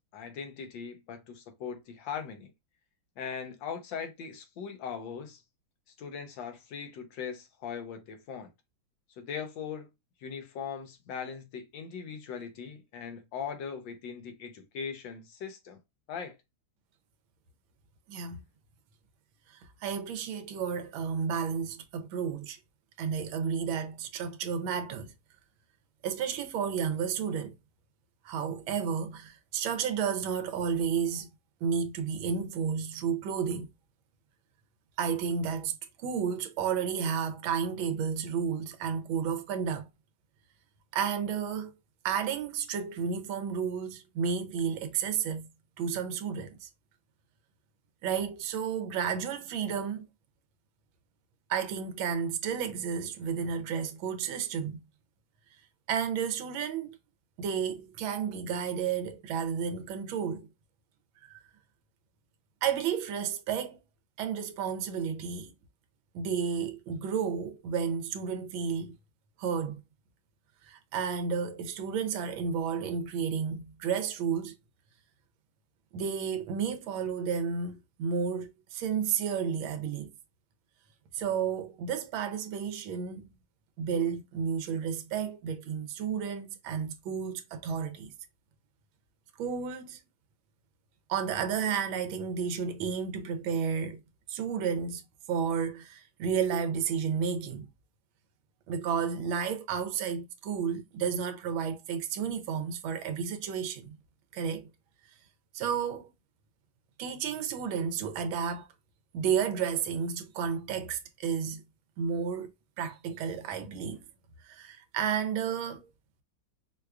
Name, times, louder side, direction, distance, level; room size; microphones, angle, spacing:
voice 1, 0.1-2.5 3.2-5.4 5.9-8.5 9.2-9.9 10.2-15.8 16.1-16.4, left 6 dB, 75° left, 1.4 m, -40 dB
voice 2, 18.1-18.4 19.5-22.6 23.0-25.1 26.0-27.6 28.2-31.3 31.6-33.7 35.0-39.9 40.9-41.7 42.0-45.5 45.8-46.7 48.0-50.0 51.5-54.8 55.9-56.9 57.4-60.5 61.2-61.4 62.6-63.8 64.2-65.5 66.1-68.9 69.4-69.8 70.6-74.5 75.9-80.1 81.1-83.3 83.8-88.1 89.4-90.0 91.1-94.0 94.3-95.0 95.3-97.7 98.7-103.9 104.3-104.7 105.5-106.1 107.0-108.7 109.1-111.6 112.0-112.5 112.8-114.1 114.4-115.9, right 7 dB, 80° right, 1.4 m, -32 dB
4.6 x 2.3 x 2.4 m
omnidirectional pair, 2.2 m